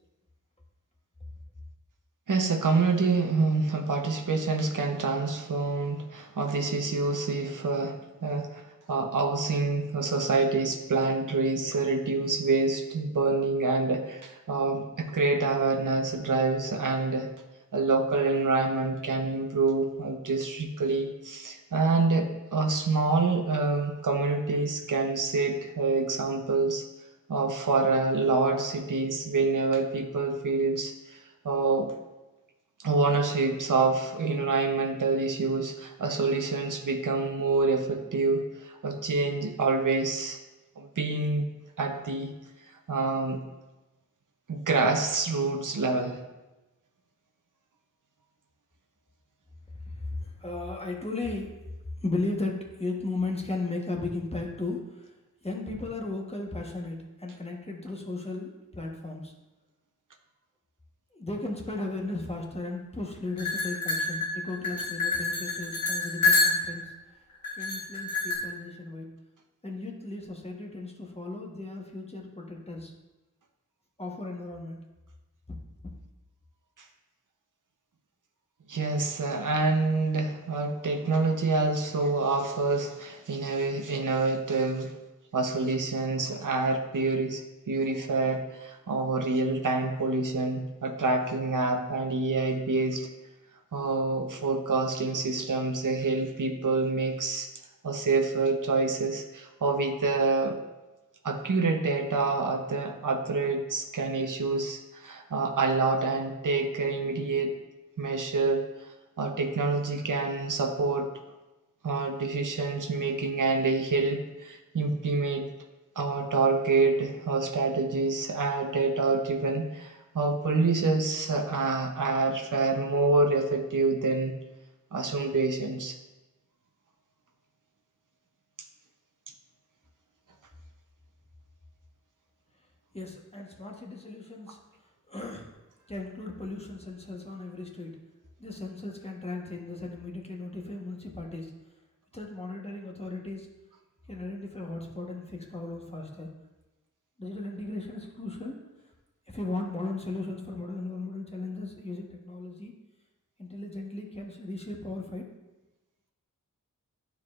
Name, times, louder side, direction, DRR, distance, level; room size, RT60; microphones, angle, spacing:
voice 1, 2.3-17.3 17.7-26.8 27.3-31.9 32.8-40.4 40.8-41.5 41.8-42.3 42.9-43.4 44.5-46.2 78.7-84.9 85.3-93.1 93.7-97.5 97.8-100.6 101.2-107.5 108.0-108.6 109.2-111.1 111.8-115.5 116.0-124.4 124.9-125.9, right 3 dB, 65° right, 4 dB, 0.7 m, -27 dB
voice 2, 49.9-51.6 52.0-55.1 55.4-59.3 61.1-66.9 67.6-69.1 69.6-72.9 74.0-74.8 132.9-134.6 135.1-135.5 135.9-137.9 138.4-141.5 142.1-143.5 144.1-146.3 147.2-148.5 149.3-152.7 153.4-155.2, left 2 dB, 20° left, 0 dB, 1.1 m, -36 dB
sound 1, 63.4-66.9 67.4-68.3, left 3 dB, 85° left, 2.0 m, -27 dB
11.5 x 4.6 x 2.4 m, 1.1 s
wide cardioid pair, 75°, 34 cm